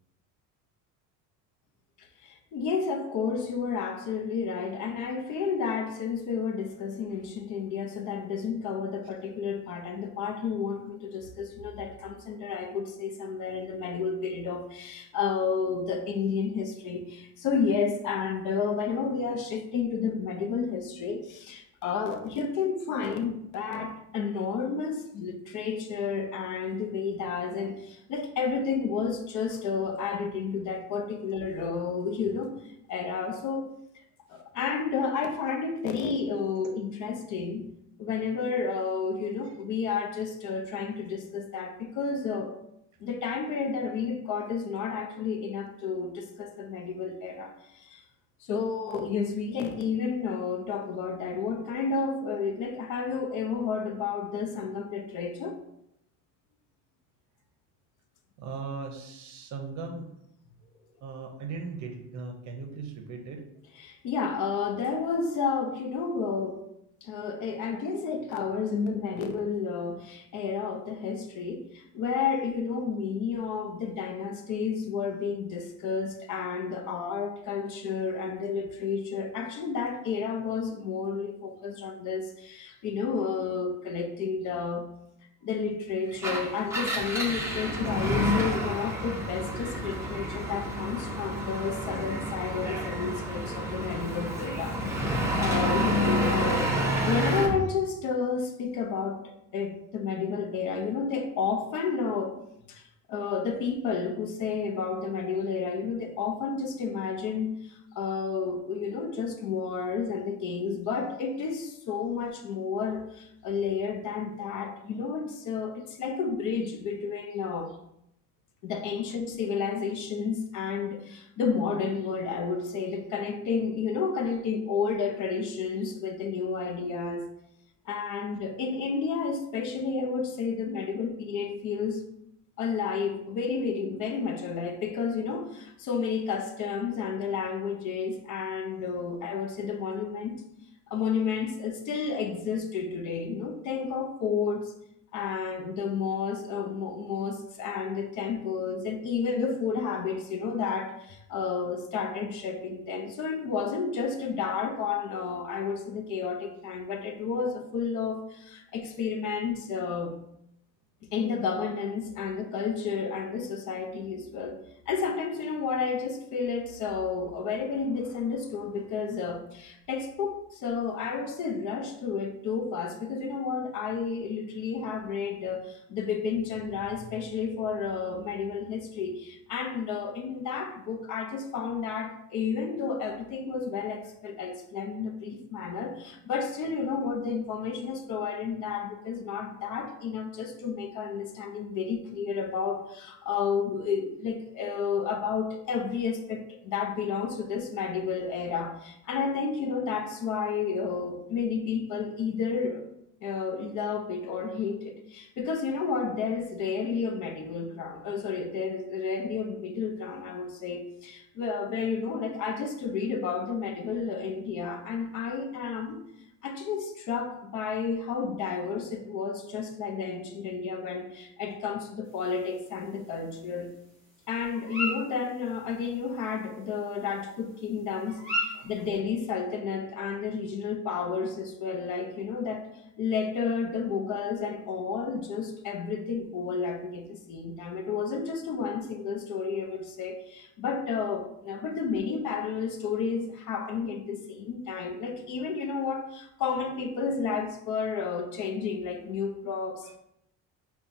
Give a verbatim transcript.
Yes, of course, you are absolutely right. And I feel that since we were discussing ancient India, so that doesn't cover the particular part. And the part you want me to discuss, you know, that comes under, I would say, somewhere in the medieval period of uh, the Indian history. So, yes, and uh, whenever we are shifting to the medieval history, uh, you can find that enormous literature and the Vedas and like everything was just uh, added into that particular uh, you know era. So and uh, I find it very uh, interesting whenever uh, you know we are just uh, trying to discuss that, because uh, the time period that we've got is not actually enough to discuss the medieval era. So yes, we can even uh, talk about that. What kind of uh, like have you ever heard about the Sangam literature? Uh, Sangam, uh, I didn't get it. Uh, can you please repeat that? Yeah, uh, there was, uh, you know, uh, uh, I I guess it covers in the medieval uh, era of the history where, you know, many of the dynasties were being discussed, and the art, culture, and the literature. Actually, that era was morely focused on this, you know, uh, collecting the the literature, and the Sangam literature, I would say, is one of the bestest literature that comes from the southern side or the southern states of the medieval era. Uh, you know, uh, whenever I just uh, speak about it, the medieval era, you know, they often uh, uh, the people who say about the medieval era, you know, they often just imagine, uh, you know, just wars and the kings, but it is so much more uh, layered than that. You know, it's uh, it's like a bridge between uh, the ancient civilizations and the modern world, I would say, the connecting, you know, connecting older traditions with the new ideas. And in India especially, I would say the medieval period feels alive, very very very much alive, because you know so many customs and the languages and uh, I would say the monument uh, monuments uh, still exist to today. You know, think of forts and the mosques, uh, mo- mosques and the temples and even the food habits, you know, that uh, started shaping then. So it wasn't just a dark on, uh, I would say, the chaotic time, but it was full of experiments uh, in the governance and the culture and the society as well. And sometimes, you know what, I just feel it's uh, very very misunderstood, because uh, textbooks, uh, I would say, rush through it too fast, because you know what, I literally have read uh, the Bipin Chandra, especially for uh, medieval history, and uh, in that book I just found that even though everything was well exp- explained in a brief manner, but still, you know what, the information is provided in that book is not that enough just to make our understanding very clear about uh, like uh, about every aspect that belongs to this medieval era. And I think, you know, that's why uh, many people either uh, love it or hate it, because you know what, there is rarely a medical ground, uh, sorry, there is rarely a middle ground, I would say, where, where you know, like I just read about the medieval India, and I am actually struck by how diverse it was, just like the ancient India, when it comes to the politics and the culture. And you know, then uh, again, you had the Rajput kingdoms, the Delhi Sultanate, and the regional powers as well. Like, you know, that later the Mughals and all, just everything overlapping at the same time. It wasn't just a one single story, I would say, but uh, but the many parallel stories happening at the same time. Like, even, you know what, common people's lives were uh, changing, like new crops,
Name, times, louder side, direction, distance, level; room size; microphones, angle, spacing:
voice 1, 2.0-33.7 34.3-37.7 38.0-42.5 43.0-48.0 48.4-55.6 63.8-66.6 67.0-84.9 85.4-102.4 102.7-117.8 118.6-127.3 127.9-132.0 132.6-140.4 140.9-144.7 145.1-160.1 161.1-164.6 164.9-202.8 203.2-216.0 216.4-223.7 224.3-232.7 233.0-250.0, left 6 dB, 60° left, 0.6 m, -31 dB
voice 2, 58.4-60.1 61.0-63.5 119.1-119.2 228.5-228.9 249.8-249.9, right 4 dB, 55° right, 0.7 m, -38 dB
Engine, 86.1-97.6, equal, 10° right, 0.7 m, -29 dB
sound 1, 222.0-229.0, left 1 dB, 15° left, 1.2 m, -38 dB
5.4 x 2.3 x 2.6 m
cardioid pair, 125°, 35 cm